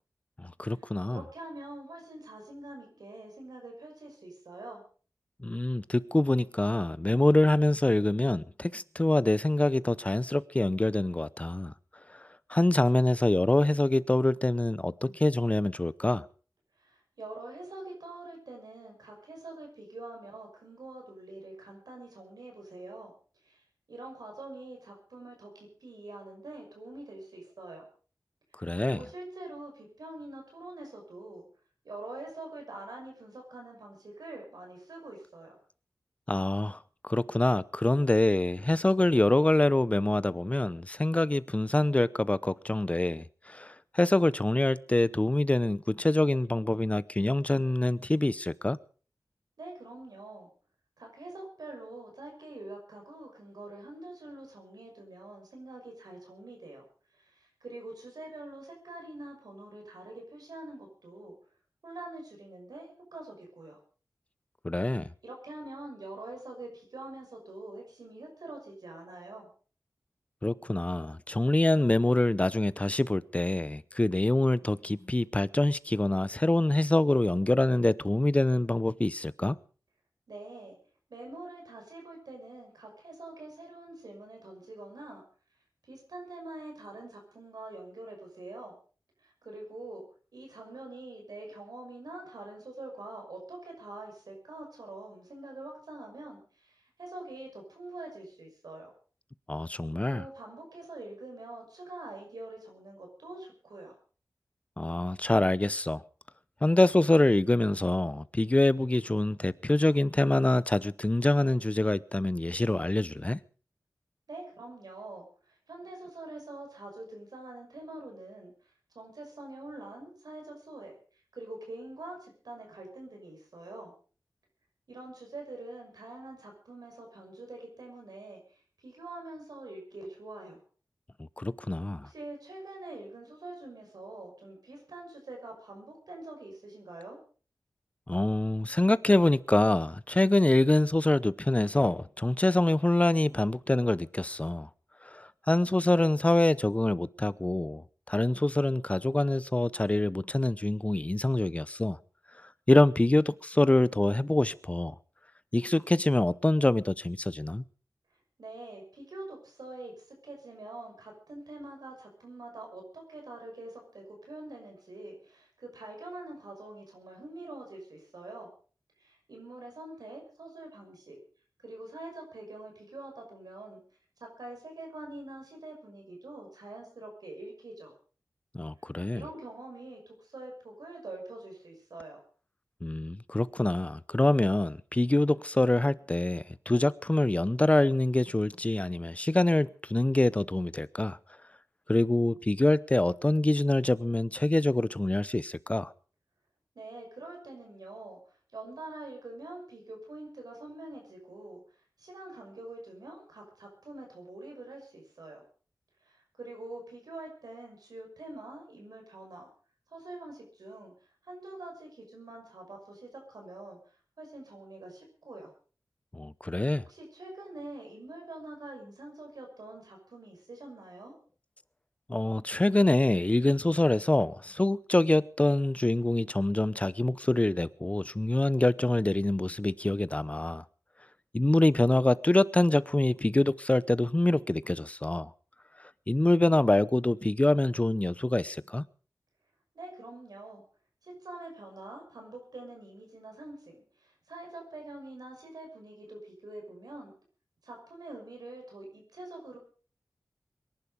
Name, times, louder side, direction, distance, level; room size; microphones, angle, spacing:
voice 1, 0.4-1.2 5.4-11.7 12.1-12.2 12.5-16.2 28.6-29.0 36.3-48.8 64.6-65.1 70.4-79.6 99.5-100.2 104.8-106.0 106.6-113.4 131.4-132.1 138.1-144.7 145.0-152.0 152.7-154.9 155.5-157.6 178.5-179.2 182.8-191.2 191.9-195.9 216.1-216.8 222.1-230.6 231.3-235.3 236.1-238.8, left 2 dB, 20° left, 0.7 m, -25 dB
voice 2, 1.1-4.8 16.8-23.1 23.4-27.8 28.5-31.4 31.8-35.6 49.6-50.5 51.0-56.9 57.1-61.3 61.8-63.8 65.2-69.5 80.3-80.8 81.1-85.2 85.9-88.7 89.2-90.0 90.3-98.9 100.0-103.9 114.3-118.7 118.9-120.9 121.3-123.9 124.9-130.6 132.0-137.2 158.4-168.5 169.0-171.2 171.6-173.8 174.2-177.9 179.1-182.2 196.7-201.6 202.0-205.4 206.0-209.5 209.9-210.9 211.2-215.5 216.9-221.1 239.7-240.6 241.0-247.1 247.6-249.6, right 2 dB, 90° right, 6.0 m, -45 dB
23.5 x 11.0 x 5.0 m
wide cardioid pair, 85°, 6 cm